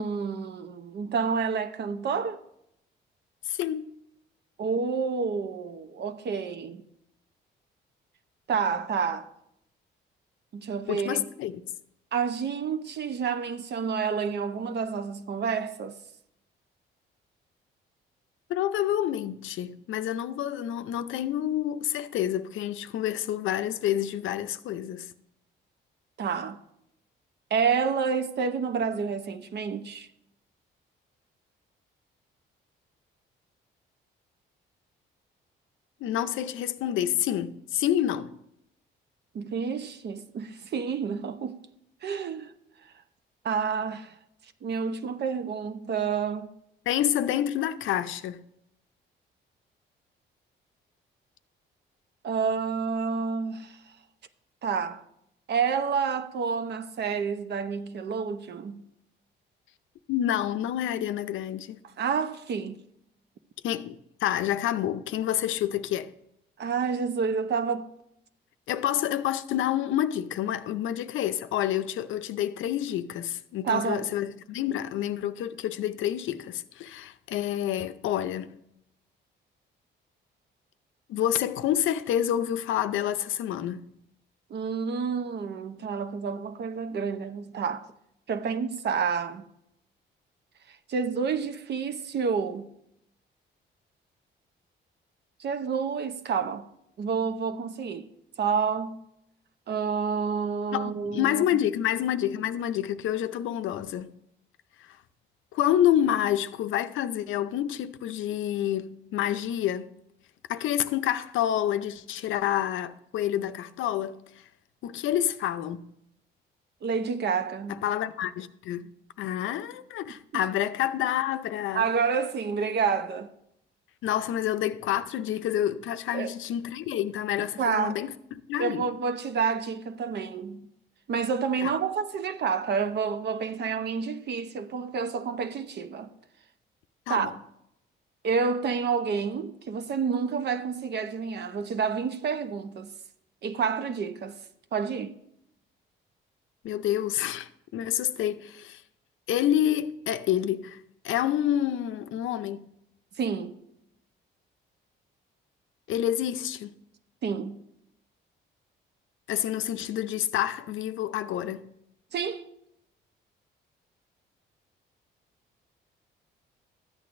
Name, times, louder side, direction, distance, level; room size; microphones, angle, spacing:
voice 1, 0.0-2.4 4.6-6.8 8.5-9.3 10.5-11.3 12.1-16.0 26.2-26.6 27.5-30.1 39.3-41.6 42.0-42.5 43.4-44.1 44.6-46.5 52.2-53.8 54.6-55.0 55.5-58.9 62.0-62.8 66.6-67.9 73.6-74.2 84.5-87.9 88.3-89.4 90.9-92.7 95.4-96.7 97.0-98.1 98.4-99.0 99.7-101.4 116.8-117.9 120.3-120.5 121.7-123.3 126.1-126.3 127.6-128.0 128.6-130.7 131.1-136.1 137.1-137.3 138.2-142.9 143.4-144.4 144.7-145.2 153.2-153.6 157.2-157.6 162.1-162.5, right 6 dB, 55° right, 0.8 m, -29 dB
voice 2, 3.5-3.9 10.9-11.7 18.5-25.1 36.0-38.3 46.9-48.4 60.1-61.8 63.6-66.1 68.7-78.6 81.1-83.9 100.7-104.1 104.9-105.0 105.5-109.9 110.5-114.2 114.8-115.9 117.7-118.9 119.2-121.9 124.0-128.9 131.6-131.7 137.1-137.3 146.6-148.8 149.3-152.6 155.9-156.7 159.3-161.6, left 11 dB, 80° left, 0.5 m, -28 dB
13.5 x 8.5 x 2.6 m
cardioid pair, 90°, 20 cm